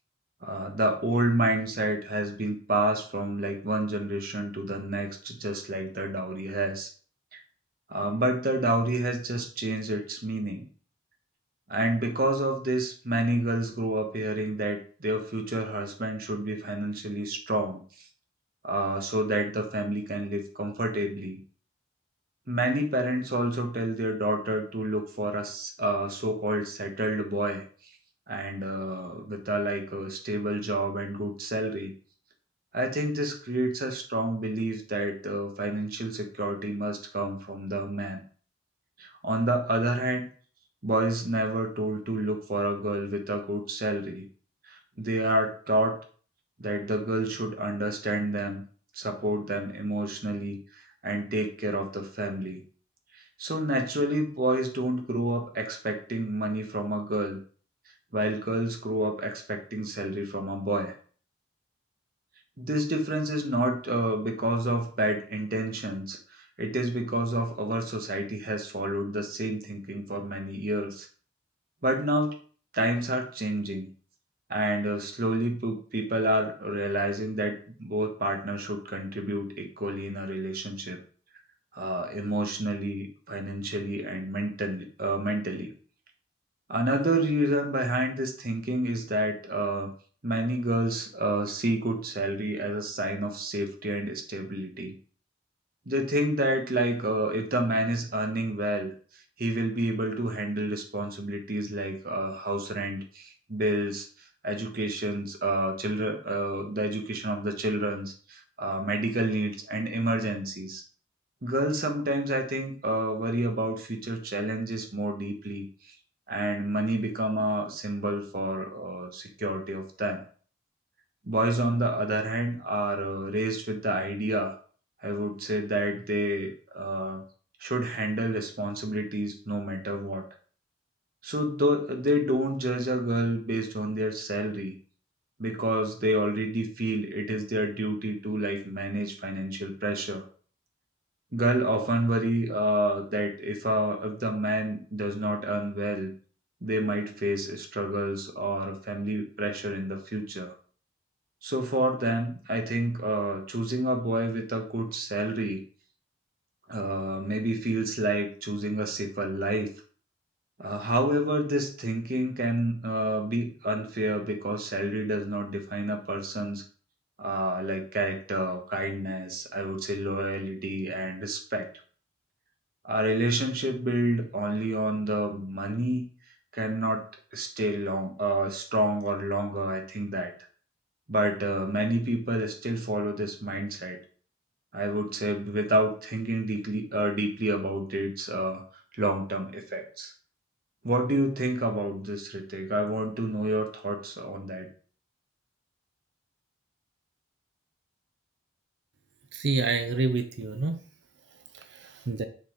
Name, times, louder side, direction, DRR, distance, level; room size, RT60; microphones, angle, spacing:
voice 1, 0.4-6.9 7.3-7.4 7.9-10.7 11.7-17.8 18.6-21.4 22.5-27.6 28.3-31.9 32.7-38.2 39.0-40.3 40.8-44.3 44.7-46.0 46.6-48.6 48.9-52.6 53.1-57.4 58.1-60.9 62.6-71.1 71.8-72.4 72.7-73.9 74.5-81.0 81.7-85.7 86.7-89.9 90.2-94.9 95.9-98.9 99.4-104.1 104.4-110.8 111.4-115.7 116.3-120.2 121.3-124.6 125.0-127.2 127.6-130.2 131.2-134.7 135.4-140.2 141.3-146.1 146.6-150.5 151.4-155.6 156.7-159.7 160.6-166.6 167.2-171.7 172.8-176.0 176.5-177.0 177.3-180.3 181.1-184.0 184.7-188.6 189.0-190.1 190.8-194.7, right 1 dB, 50° right, 4 dB, 1.3 m, -29 dB
voice 2, 199.3-200.8 201.8-202.2, right 3 dB, 75° right, 9 dB, 0.6 m, -28 dB
6.6 x 4.2 x 5.0 m, 0.42 s
head